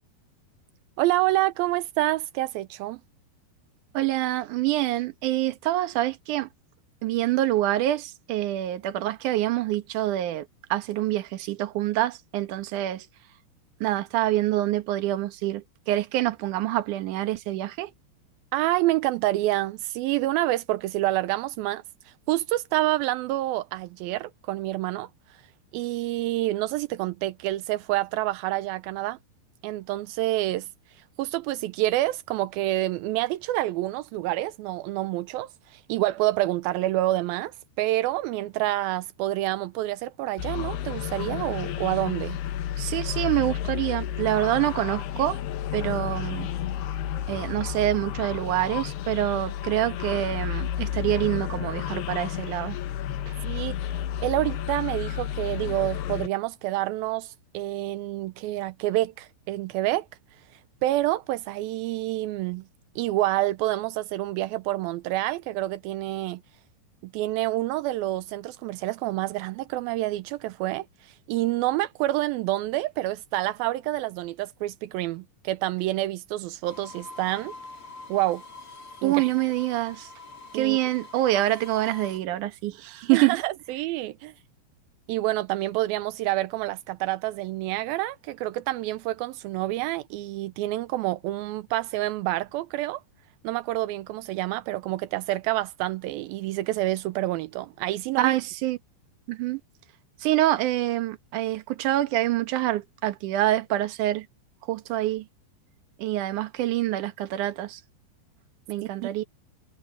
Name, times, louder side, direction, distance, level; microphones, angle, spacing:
voice 1, 1.0-3.0 18.5-21.8 22.3-25.1 25.7-29.2 29.6-30.7 31.2-42.4 53.4-53.8 54.2-60.1 60.8-62.7 63.0-66.4 67.0-70.9 71.3-77.5 78.1-78.4 79.0-79.3 80.5-80.8 83.1-84.3 85.1-93.0 93.4-98.3 109.0-109.1, right 16 dB, 90° right, 2.2 m, -28 dB
voice 2, 3.9-6.5 7.0-13.1 13.8-17.9 42.8-45.4 45.7-46.5 47.3-52.8 53.3-53.4 79.0-80.1 80.5-83.4 98.2-98.8 99.3-99.6 100.2-104.3 104.7-105.3 106.0-107.8 108.7-109.3, right 14 dB, 65° right, 2.2 m, -26 dB
Forcefield loop, 40.4-56.3, left 11 dB, 75° left, 3.1 m, -32 dB
sound 1, 76.6-82.2, left 3 dB, 35° left, 3.3 m, -45 dB
omnidirectional pair, 4.9 m